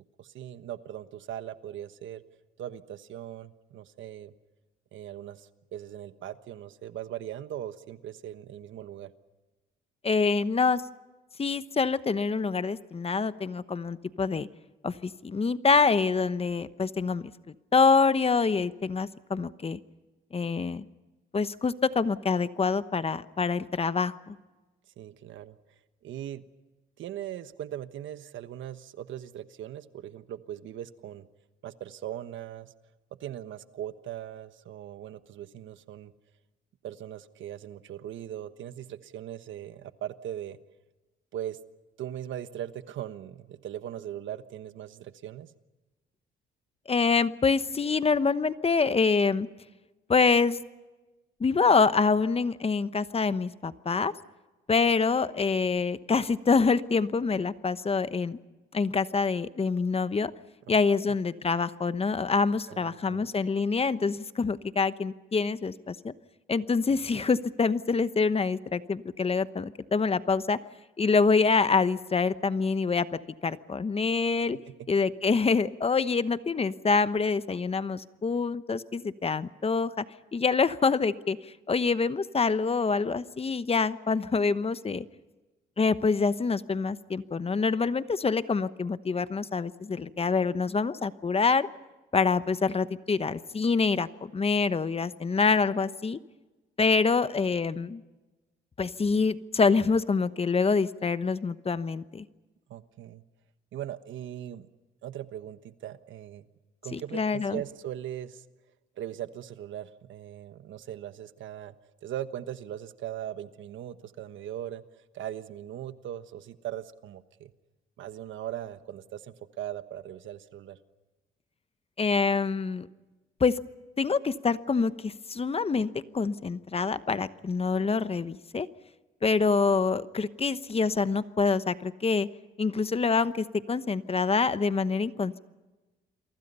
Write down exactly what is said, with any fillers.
tu cocina, no, perdón, tu sala podría ser, tu habitación, no sé, eh, algunas veces en el patio, no sé, ¿vas variando o siempre es en el mismo lugar? Eh, no, s sí suelo tener un lugar destinado, tengo como un tipo de oficinita, eh, donde, pues, tengo mi escritorio y ahí tengo así como que, eh, pues, justo como que adecuado para para el trabajo. Sí, claro. Y tienes, cuéntame, ¿tienes algunas otras distracciones? Por ejemplo, pues, ¿vives con más personas o tienes mascotas? O bueno, tus vecinos son personas que hacen mucho ruido. ¿Tienes distracciones, eh, aparte de, pues, tú misma distraerte con el teléfono celular, tienes más distracciones? Eh, pues sí, normalmente, em, pues, vivo aún en en casa de mis papás, pero, eh, casi todo el tiempo me la paso en en casa de de mi novio, y ahí es Okey. donde trabajo, ¿no? Ambos Ah, okey. trabajamos en línea, entonces como que cada quien tiene su espacio. Entonces sí, justo también suele ser una distracción, porque luego como que tomo la pausa y lo voy a a distraer también y voy a platicar con él, y de que: "Oye, ¿no tienes hambre? Desayunamos juntos, ¿qué se te antoja?". Y ya luego de que: "Oye, ¿vemos algo?", o algo así, y ya cuando vemos, eh eh, pues ya se nos fue más tiempo, ¿no? Normalmente suele como que motivarnos a veces el que: "A ver, nos vamos a apurar para, pues, al ratito ir al cine, ir a comer o ir a cenar", o algo así, pero, em, pues sí, solemos como que luego distraernos mutuamente. Okey. Y bueno, y otra preguntita, eh, ¿con Sí, qué frecuencia claro. sueles revisar tu celular? Eh, no sé, ¿lo haces cada te has dado cuenta si lo haces cada veinte minutos, cada media hora, cada diez minutos, o si tardas como que más de una hora cuando estás enfocada para revisar el celular? Em, pues, tengo que estar como que sumamente concentrada para que no lo revise, pero creo que sí, o sea, no puedo, o sea, creo que incluso luego aunque esté concentrada de manera incons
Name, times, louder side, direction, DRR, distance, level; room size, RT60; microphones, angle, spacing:
voice 1, 0.2-2.2 2.6-4.3 4.9-9.1 25.0-25.6 26.0-26.4 27.0-31.3 31.6-32.7 33.2-36.1 36.8-40.6 41.3-41.6 42.0-45.5 60.7-60.8 62.7-63.3 102.7-103.2 103.7-104.7 105.0-106.4 106.8-108.4 109.0-111.7 112.0-117.5 118.0-120.8, right 11 dB, 75° right, 11 dB, 1.3 m, -39 dB
voice 2, 10.0-10.8 11.4-14.5 14.8-19.8 20.3-20.8 21.3-24.4 46.9-49.5 50.1-50.6 51.4-54.1 54.7-58.4 58.7-60.3 60.7-66.1 66.5-70.6 71.0-73.1 73.4-74.6 74.9-80.0 80.3-81.4 81.7-85.0 85.8-91.7 92.1-96.2 96.8-98.0 98.8-102.2 106.9-107.6 122.0-122.9 123.4-123.6 124.0-125.9 126.1-128.7 129.2-132.3 132.6-135.4, left 4 dB, 30° left, 13 dB, 1.0 m, -26 dB
29.0 x 24.0 x 5.6 m, 1.1 s
cardioid pair, 90°, 20 cm